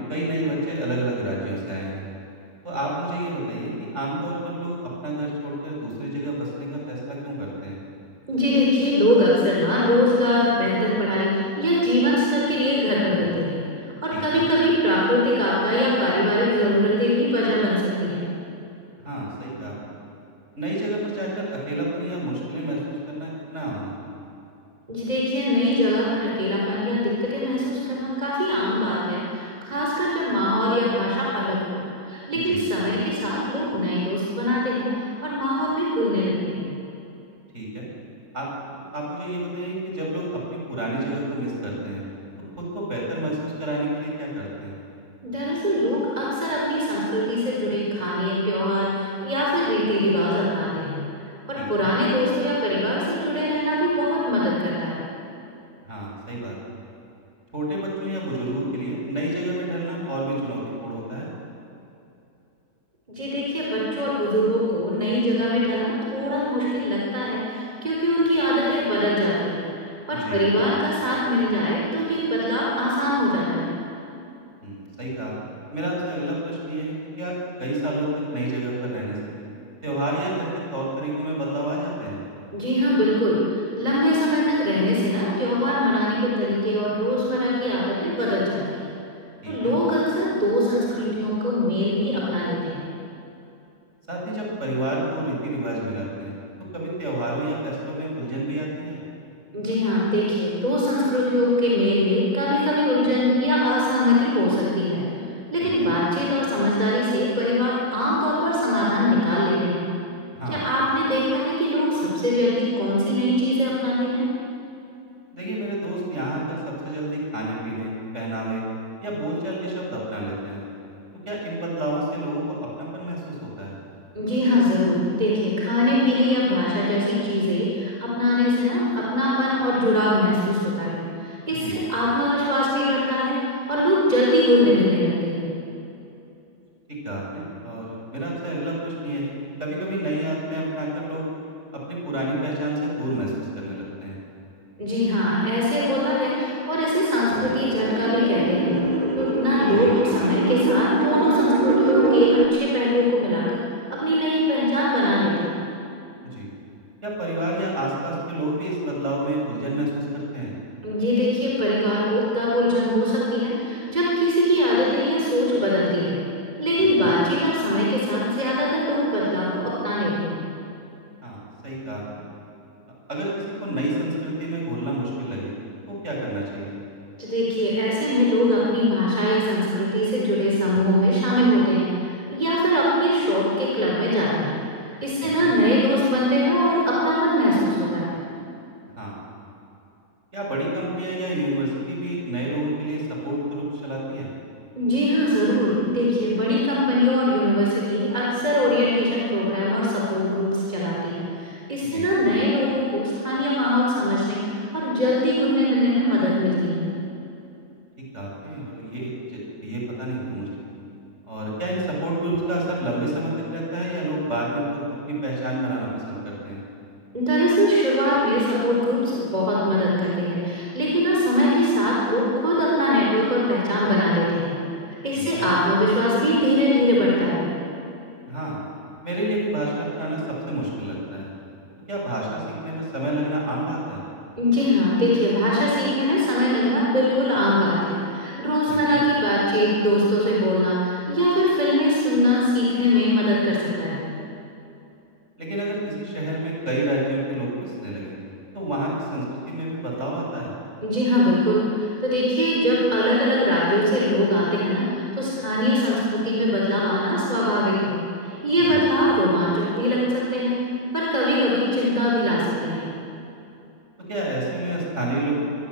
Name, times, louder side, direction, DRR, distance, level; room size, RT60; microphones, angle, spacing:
voice 1, 0.1-2.0 2.6-4.8 5.0-7.8 14.1-14.4 19.0-19.9 20.5-23.9 32.3-32.6 37.5-37.9 38.3-42.0 42.6-44.7 51.6-51.9 55.8-56.6 57.5-61.3 70.2-70.5 74.6-77.3 77.6-79.2 79.8-82.2 89.4-89.8 94.1-96.4 96.7-99.0 105.6-105.9 110.3-110.6 115.3-116.6 116.8-118.6 119.0-120.6 121.2-123.7 131.6-131.8 137.0-139.3 139.6-141.2 141.7-144.2 149.7-149.9 156.3-156.5 157.0-160.5 166.8-167.1 171.2-172.2 173.1-175.5 175.9-176.7 185.4-185.5 189.0-189.2 190.3-194.3 201.9-202.1 208.1-210.6 211.3-216.6 225.2-225.5 228.3-228.6 229.0-231.3 231.9-234.0 238.7-239.0 245.4-248.1 248.5-250.5 258.7-258.8 264.1-265.3, right 1 dB, 50° right, -2 dB, 6.9 m, -29 dB
voice 2, 8.3-13.6 14.0-18.3 24.9-36.7 45.2-51.0 51.5-55.0 63.1-69.6 70.1-73.7 82.5-88.9 89.5-92.9 99.5-105.0 105.5-109.9 110.5-114.2 124.1-135.5 144.8-148.8 149.1-153.6 153.9-155.6 160.8-166.2 166.6-170.4 177.2-188.2 194.8-206.9 217.1-224.5 225.0-227.5 234.4-244.1 250.8-260.6 260.9-262.9, left 1 dB, 25° right, -4 dB, 4.5 m, -22 dB
sound 1, 147.3-152.5, right 2 dB, 75° right, 2.9 m, -22 dB
23.5 x 22.0 x 8.4 m, 2.7 s
omnidirectional pair, 1.6 m